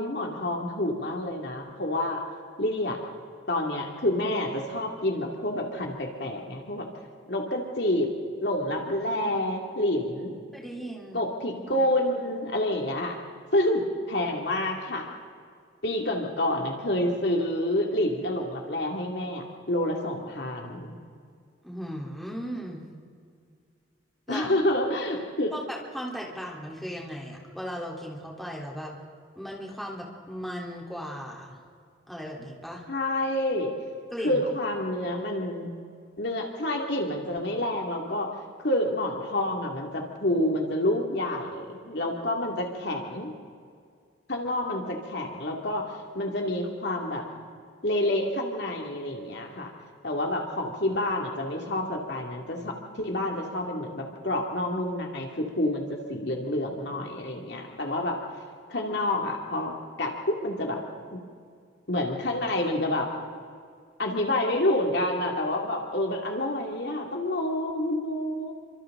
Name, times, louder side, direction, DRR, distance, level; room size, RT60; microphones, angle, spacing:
voice 1, 0.0-2.2 2.6-3.0 3.5-6.9 7.3-8.1 8.4-10.3 11.1-13.2 13.5-15.1 15.8-20.9 24.3-25.5 32.9-33.7 34.2-35.7 36.2-38.3 38.6-43.3 44.3-47.3 47.8-49.7 50.0-58.2 58.7-60.8 61.1-61.2 61.9-63.1 64.0-68.5, left 1 dB, 60° left, 1 dB, 2.6 m, -28 dB
voice 2, 10.5-11.2 11.5-11.6 21.6-22.8 24.3-24.5 25.5-28.9 29.4-31.6 32.1-32.8 34.1-34.4, equal, ahead, -3 dB, 3.7 m, -37 dB
29.5 x 25.5 x 3.9 m, 2.2 s
head